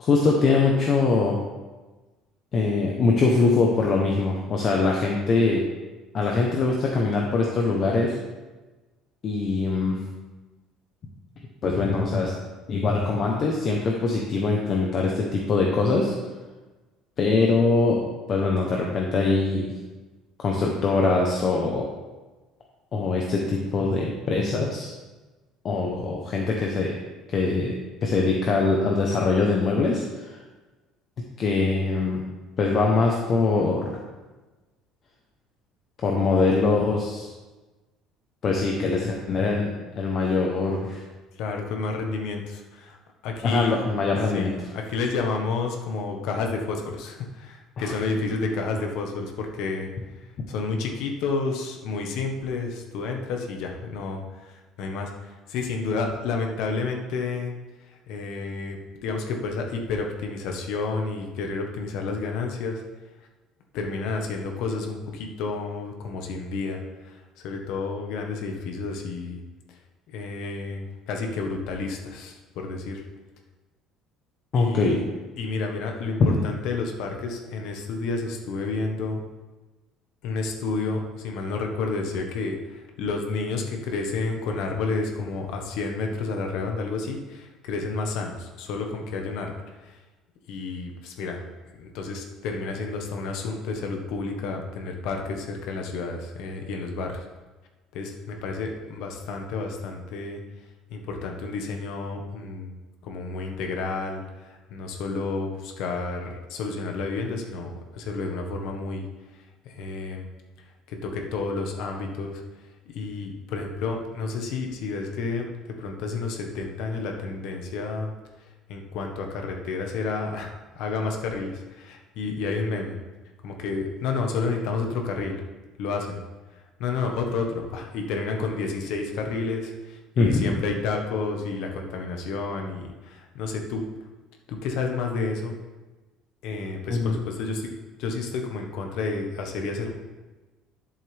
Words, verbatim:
justo tiene mucho, eh, mucho flujo por lo mismo. O sea, la gente, a la gente le gusta caminar por estos lugares y mm, pues bueno, o sea, es igual como antes, siempre es positivo implementar este tipo de cosas, pero pues bueno, de repente hay constructoras o, o este tipo de empresas o, o gente que se, que, que se dedica al, al desarrollo de muebles, que mm, pues va más por, por modelos, pues sí, que les generen el mayor, Claro, con más rendimientos. ajá, lo- el Aquí, mayor sí, rendimiento. aquí les llamamos como cajas de fósforos, que son edificios de cajas de fósforos porque son muy chiquitos, muy simples, tú entras y ya, no, no hay más. Sí, sin duda, lamentablemente, eh, digamos que por esa hiperoptimización y querer optimizar las ganancias, terminan haciendo cosas un poquito como sin vida, sobre todo grandes edificios así, eh, casi que brutalistas, por decir. Ok. Y, y mira, mira, lo importante de los parques, en estos días estuve viendo un estudio, si mal no recuerdo, decía que los niños que crecen con árboles como a cien metros a la redonda, algo así, crecen más sanos, solo con que haya un árbol. Y pues mira, entonces termina siendo hasta un asunto de salud pública tener parques cerca de las ciudades eh, y en los barrios. Entonces me parece bastante, bastante importante un diseño mm, como muy integral, no solo buscar solucionar la vivienda, sino hacerlo de una forma muy eh, que toque todos los ámbitos. Y por ejemplo, no sé si, si ves que de pronto hace unos setenta años la tendencia en cuanto a carreteras era haga más carriles. Y, y hay un meme, como que, no, no, solo necesitamos otro carril, lo hacen. No, no, otro, otro. Ah, y terminan con dieciséis carriles y Ujú. siempre hay tacos y la contaminación y no sé, tú, tú qué sabes más de eso. Eh, pues por Mm. supuesto yo sí, yo sí estoy como en contra de hacer y hacer.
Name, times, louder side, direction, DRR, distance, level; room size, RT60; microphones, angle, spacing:
voice 1, 0.0-1.4 2.5-5.6 6.1-8.2 9.2-10.0 11.6-12.3 12.7-16.1 17.2-18.0 18.3-19.7 20.4-21.9 22.9-24.9 25.6-26.9 27.3-27.7 28.0-30.4 31.4-32.2 32.6-33.9 36.0-37.3 38.4-39.7 40.0-41.0 43.4-44.5 47.8-48.0 74.5-75.0 76.2-76.4 130.2-130.5 136.9-137.2, left 3 dB, 35° left, -1 dB, 1.0 m, -23 dB
voice 2, 41.4-43.0 43.2-43.7 44.3-49.9 50.5-57.5 57.9-62.8 63.7-69.4 70.1-73.1 74.5-75.0 75.4-79.2 80.2-89.5 89.8-90.0 90.5-91.4 91.8-97.2 97.9-100.4 100.9-102.7 103.0-109.0 109.6-110.3 110.9-112.4 112.9-115.5 115.8-118.1 118.4-122.9 123.4-125.4 125.8-126.2 126.5-133.9 134.5-135.5 136.4-137.7 138.0-139.9, left 4 dB, 65° left, 3 dB, 1.4 m, -30 dB
11.0 x 7.2 x 3.5 m, 1.2 s
cardioid pair, 165°, 0 cm